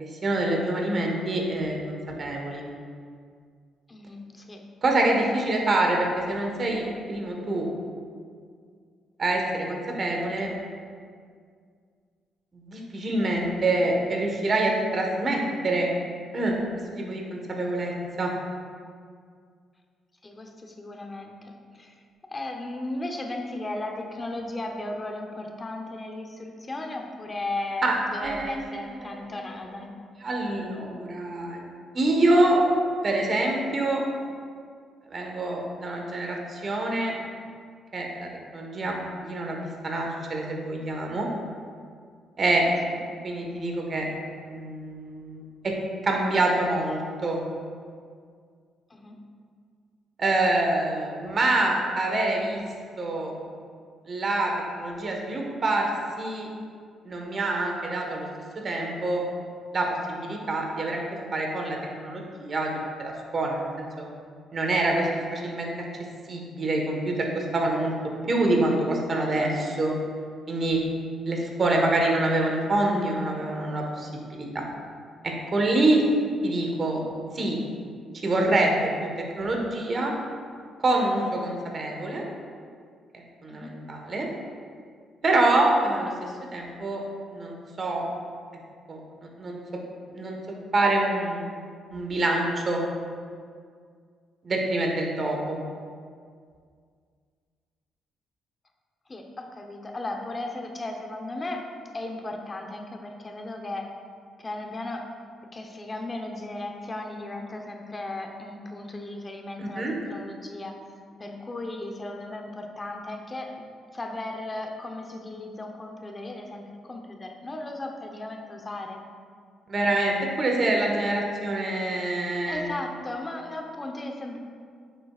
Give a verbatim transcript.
Che siano delle giovani menti, ehm, consapevoli. Mh-mh, sì. Cosa che è difficile fare, perché se non sei primo tu a essere consapevole difficilmente riuscirai a trasmettere questo tipo di consapevolezza. Sì, questo sicuramente. Ehm, invece pensi che la tecnologia abbia un ruolo importante nell'istruzione oppure Ah, dovrebbe essere accantonata? ehm, allora, io per esempio vengo da una generazione che la tecnologia un pochino l'ha vista nascere, se vogliamo. E Sì. quindi ti dico che, mhmm, è cambiato molto. Mh-mh. Ehm, ma avere visto la tecnologia svilupparsi, non mi ha anche dato allo stesso tempo la possibilità di avere a che fare con la tecnologia durante la scuola, nel senso, non era così facilmente accessibile, i computer costavano molto più di quanto costano adesso, quindi le scuole magari non avevano i fondi o non avevano la possibilità. Ecco, lì ti dico: sì, ci vorrebbe più tecnologia con un uso consapevole, che è Mh-mh. fondamentale, però allo stesso tempo non so, ecco, no non so non so fare un un bilancio del prima e del dopo. Sì, ho capito. Allora pure sec cioè secondo me è importante, anche perché vedo che piano piano che si cambiano generazioni diventa sempre un punto di riferimento la Mh-mh. tecnologia, per cui secondo me è importante anche, mhmm, saper come si utilizza un computer. Io ad esempio il computer non lo so praticamente usare. Veramente, eppure sei della generazione Esatto, ma ma appunto io ho sempre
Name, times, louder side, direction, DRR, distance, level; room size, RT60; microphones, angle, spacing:
voice 1, 0.0-2.6 4.8-7.7 9.2-10.5 12.5-15.9 16.3-16.6 16.9-18.3 27.8-27.9 28.2-29.4 30.2-31.6 31.9-32.6 33.0-34.0 35.1-37.1 37.9-41.3 42.4-42.6 43.2-44.1 44.5-45.7 46.0-47.4 50.2-52.6 53.0-53.3 54.1-55.9 56.2-56.5 57.0-58.3 58.6-59.2 59.7-61.0 61.3-64.1 64.5-65.7 66.3-67.9 68.3-69.9 70.5-70.8 71.2-74.7 75.2-76.0 76.4-77.0 77.3-77.6 78.2-78.9 79.2-80.1 80.8-82.2 83.1-84.3 85.2-87.0 87.3-88.0 88.9-89.0 89.4-89.6 90.1-90.4 90.7-91.5 91.9-92.8 94.4-95.6 109.6-109.9 119.7-122.6, right 2 dB, 40° right, 0 dB, 1.4 m, -26 dB
voice 2, 3.9-4.6 20.2-22.0 22.3-29.9 42.9-43.0 48.9-49.2 83.5-83.7 99.1-101.7 101.9-103.9 104.4-105.1 105.5-110.8 111.2-113.5 113.9-119.0 122.5-124.4, left 2 dB, 25° left, 3 dB, 0.9 m, -36 dB
9.2 x 7.0 x 2.5 m, 2.1 s
cardioid pair, 90°, 0 cm